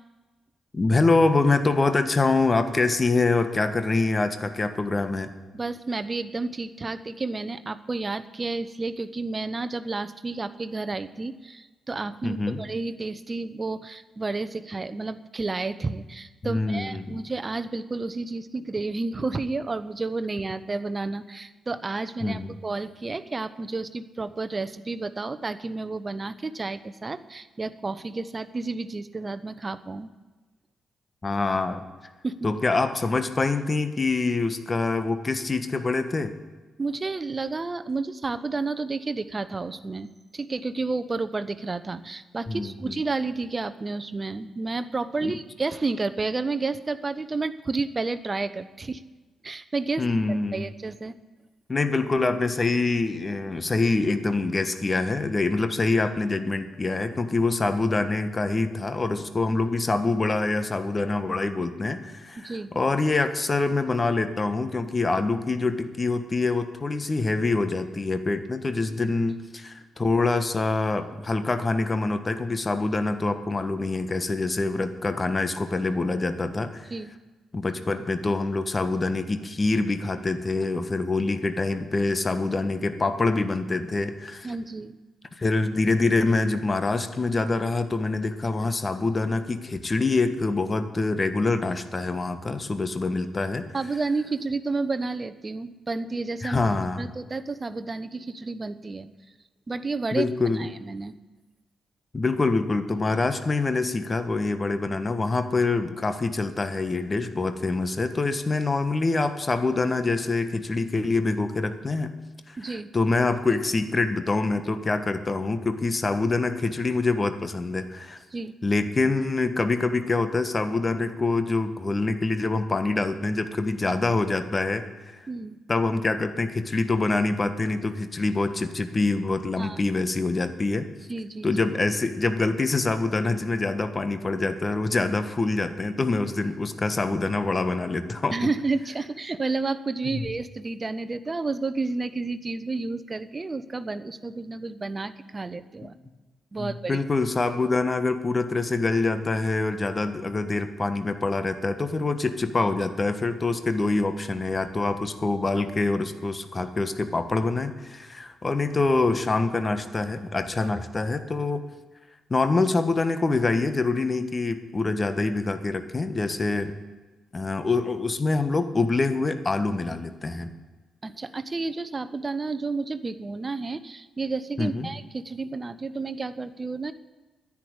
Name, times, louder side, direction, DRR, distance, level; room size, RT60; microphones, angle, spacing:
voice 1, 0.7-5.3 12.2-12.6 16.5-17.2 22.2-22.6 31.2-31.8 32.4-36.3 42.5-42.9 45.2-45.3 50.0-50.7 51.7-76.9 77.5-84.5 85.4-93.7 96.4-97.1 100.1-100.7 102.1-112.1 112.5-118.2 118.6-125.2 125.7-130.9 131.4-138.3 140.1-140.3 146.6-161.6 162.3-166.7 167.3-170.5 174.6-174.9, left 3 dB, 35° left, 9 dB, 1.4 m, -25 dB
voice 2, 5.5-30.1 32.2-32.5 36.8-49.0 49.4-50.1 50.5-51.1 62.4-62.7 76.9-77.1 84.4-84.9 93.7-96.7 97.0-99.1 99.7-100.2 100.5-101.1 112.6-112.9 118.3-118.5 125.3-125.6 129.6-129.8 131.1-131.5 138.3-146.0 146.5-147.0 171.0-176.9, right 3 dB, 35° right, 10 dB, 0.9 m, -31 dB
10.5 x 8.9 x 9.8 m, 1.2 s
hypercardioid pair, 40°, 0 cm